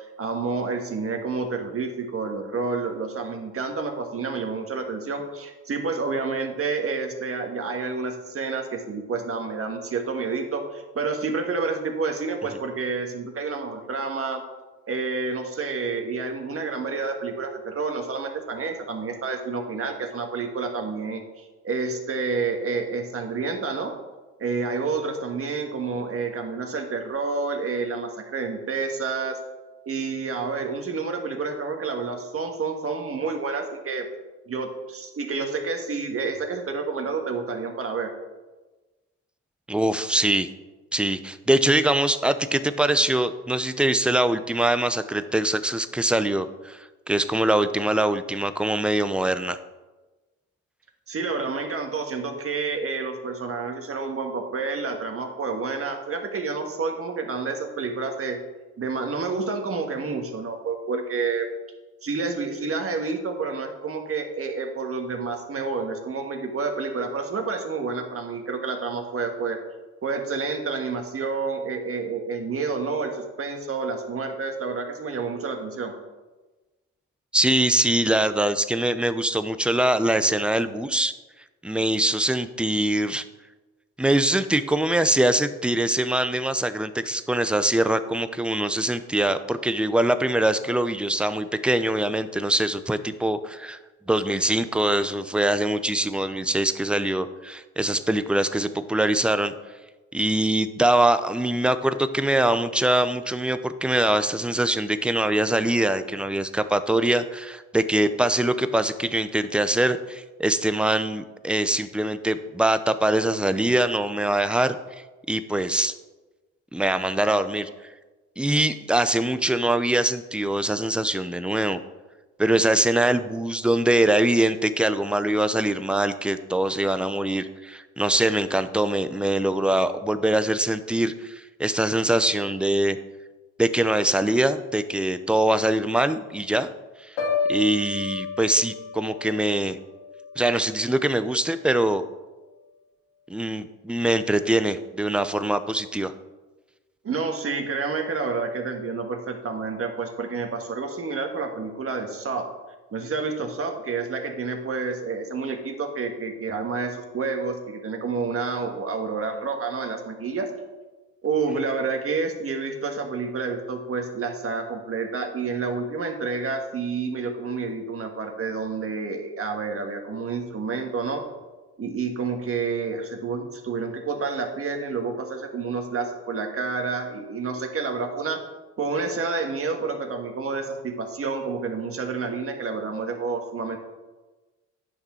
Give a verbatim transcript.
amo el cine como terrorífico, el horror, o sea, me encanta, me fascina, me llama mucho la atención. Sí, pues obviamente este, ya hay algunas escenas que sí, pues nada, me dan cierto miedito, pero sí prefiero ver ese tipo de cine, pues porque siento que hay una mejor trama, eh, no sé, y hay una gran variedad de películas de terror, no solamente están esas, también está Destino Final, que es una película también este, eh, sangrienta, ¿no? Eh, hay otras también como eh, Camino hacia el Terror, eh, La Masacre de Texas, y a ver, un sinnúmero de películas de terror que la verdad son, son, son muy buenas y que yo, y que yo sé que si esta que se estoy recomendando te gustarían para ver. Uf, sí, sí. De hecho, digamos, ¿a ti qué te pareció? No sé si te viste la última de Masacre en Texas que salió, que es como la última, la última, como medio moderna. Sí, la verdad me encantó. Siento que eh, los personajes hicieron un buen papel, la trama fue buena. Fíjate que yo no soy como que tan de esas películas de, de ma- no me gustan como que mucho, ¿no? Por- Porque sí, les vi- sí las he visto, pero no es como que eh, eh, por donde más me voy, no es como mi tipo de película. Pero sí me parece muy buena para mí. Creo que la trama fue, fue, fue excelente, la animación, eh, eh, eh, el miedo, ¿no? El suspenso, las muertes, la verdad que sí me llamó mucho la atención. Sí, sí, la verdad es que me, me gustó mucho la, la escena del bus. Me hizo sentir, me hizo sentir como me hacía sentir ese man de Masacre en Texas con esa sierra, como que uno se sentía, porque yo igual la primera vez que lo vi, yo estaba muy pequeño, obviamente, no sé, eso fue tipo dos mil cinco, eso fue hace muchísimo, dos mil seis que salió esas películas que se popularizaron. Y daba, a mí me acuerdo que me daba mucha, mucho miedo porque me daba esta sensación de que no había salida, de que no había escapatoria, de que pase lo que pase que yo intenté hacer, este man eh, simplemente va a tapar esa salida, no me va a dejar y pues me va a mandar a dormir. Y hace mucho no había sentido esa sensación de nuevo. Pero esa escena del bus donde era evidente que algo malo iba a salir mal, que todos se iban a morir, no sé, me encantó, me, me logró a- volver a hacer sentir esta sensación de, de que no hay salida, de que todo va a salir mal y ya. Y pues sí, como que me... O sea, no estoy diciendo que me guste, pero mm, me entretiene de una forma positiva. No, sí, créame que la verdad que te entiendo perfectamente, pues porque me pasó algo similar con la película de Saw. No sé si has visto Saw, que es la que tiene pues eh, ese muñequito que, que, que arma esos juegos, que tiene como una aurora roja, ¿no? En las mejillas. Uh, la verdad que es, y he visto esa película, he visto pues la saga completa y en la última entrega sí me dio como un miedito una parte donde, a ver, había como un instrumento, ¿no? Y, y como que se, tuvo, se tuvieron que cortar la piel y luego pasarse como unos lazos por la cara y, y no sé qué, la verdad fue una, fue una escena de miedo, pero que también como de satisfacción, como que de mucha adrenalina que la verdad me dejó sumamente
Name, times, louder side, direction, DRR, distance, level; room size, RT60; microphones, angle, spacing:
voice 1, 0.2-14.4 14.9-23.9 24.4-29.4 29.9-34.1 34.5-38.1 51.1-58.4 58.8-61.5 62.0-69.6 70.0-75.9 147.0-152.5 152.9-160.5 161.2-171.2 171.8-178.4 178.8-183.8, right 4 dB, 40° right, 4 dB, 1.7 m, -29 dB
voice 2, 39.7-40.5 40.9-49.6 77.3-81.1 81.6-83.2 84.0-93.8 94.1-99.5 100.1-115.9 116.7-117.7 118.4-121.8 122.4-133.0 133.6-136.7 137.1-137.2 137.5-139.8 140.4-142.0 143.3-146.1, right 1 dB, 5° right, 12 dB, 0.6 m, -23 dB
Piano, 137.2-141.1 141.5-141.9, left 4 dB, 90° left, 2.1 m, -31 dB
9.7 x 5.9 x 4.4 m, 1.2 s
hypercardioid pair, 60°, 34 cm